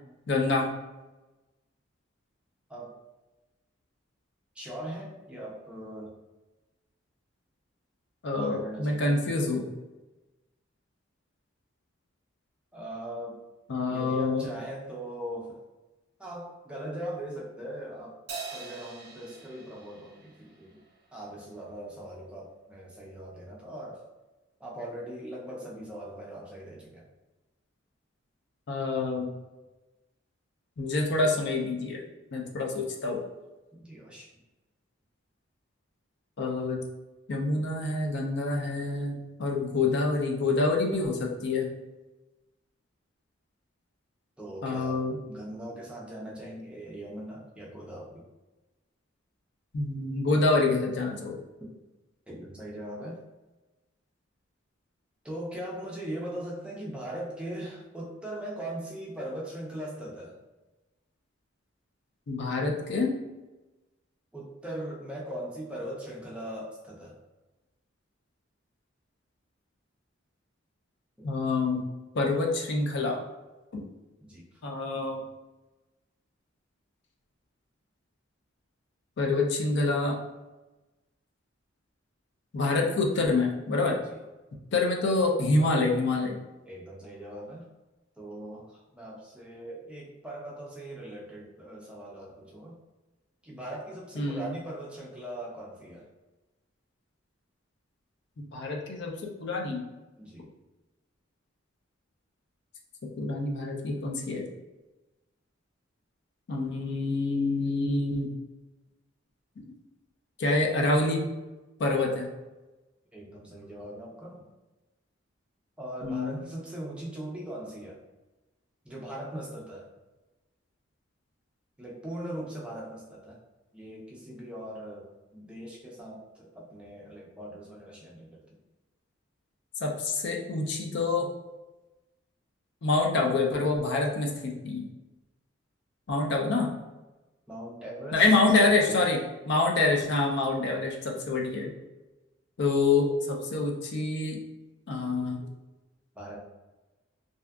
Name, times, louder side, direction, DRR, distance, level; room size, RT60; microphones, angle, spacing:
voice 1, 0.3-0.7 8.2-9.7 13.7-14.5 28.7-29.3 30.8-32.0 32.3-33.2 36.4-36.8 37.3-41.7 44.6-45.2 49.7-51.4 62.3-63.1 71.2-71.9 72.1-73.2 73.7-73.8 74.6-75.2 79.2-80.1 82.5-84.0 84.7-86.4 94.2-94.5 98.5-99.8 103.2-104.5 106.5-108.3 110.4-111.2 111.8-112.3 116.0-116.4 129.8-131.3 132.8-134.9 136.1-136.7 138.1-139.2 139.5-141.7 142.6-144.4 144.9-145.5, left 3 dB, 60° left, 1 dB, 0.4 m, -26 dB
voice 2, 4.6-6.1 8.4-9.1 12.7-13.4 13.9-15.6 16.2-18.2 18.5-20.8 21.1-24.0 24.6-27.1 33.8-34.3 44.4-48.3 51.6-51.7 52.3-53.2 55.2-60.4 64.3-67.2 71.2-71.3 74.2-74.5 84.0-84.2 86.7-87.7 88.2-92.8 93.4-96.1 100.2-100.5 113.1-114.4 115.8-118.0 118.8-119.9 121.8-123.4 123.7-125.1 125.3-128.4 137.5-138.2 138.7-139.1 146.2-146.4, right 1 dB, 5° right, -4 dB, 0.5 m, -40 dB
Crash cymbal, 18.3-21.0, right 4 dB, 55° right, 0.5 m, -43 dB
2.6 x 2.3 x 2.3 m, 1.1 s
head